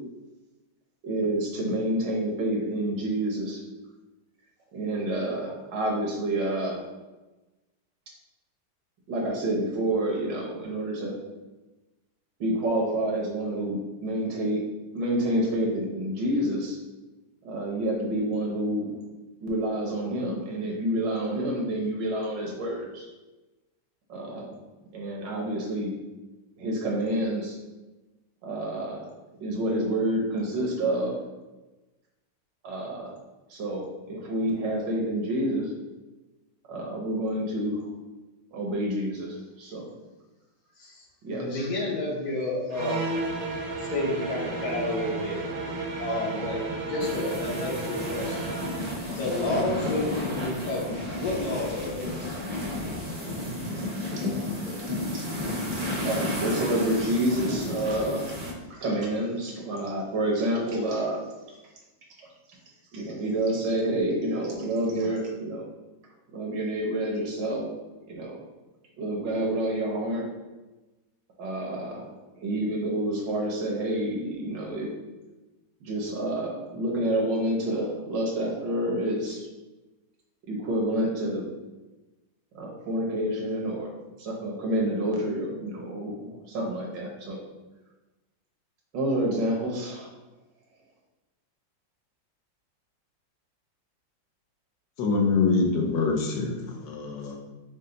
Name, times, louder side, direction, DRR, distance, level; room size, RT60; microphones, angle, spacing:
voice 1, 1.0-3.6 4.7-6.8 9.1-11.2 12.4-14.6 14.9-16.8 17.4-18.9 19.4-23.1 24.1-24.6 24.9-26.0 26.6-27.6 28.4-29.1 29.4-31.2 32.6-33.2 33.5-35.7 36.7-37.8 38.5-39.9 41.2-41.4 53.7-53.8 54.1-54.4 54.8-55.3 55.6-58.3 58.7-61.2 62.2-62.3 62.9-65.7 66.3-67.7 68.1-68.4 69.0-70.2 71.4-74.9 75.8-79.5 80.5-81.5 82.5-87.4 88.9-90.1, right 1 dB, 75° right, -2 dB, 1.6 m, -28 dB
voice 2, 41.3-43.0 43.9-45.4 46.0-48.5 49.1-52.3, left 2 dB, 60° left, -2 dB, 1.2 m, -30 dB
sound 1, 42.7-48.9, right 3 dB, 60° right, 1.0 m, -32 dB
sound 2, 47.0-58.5, left 1 dB, 40° right, 0.7 m, -32 dB
voice 3, 95.0-97.4, left 4 dB, 80° left, 1 dB, 1.4 m, -25 dB
5.4 x 2.1 x 3.8 m, 1.1 s
omnidirectional pair, 2.0 m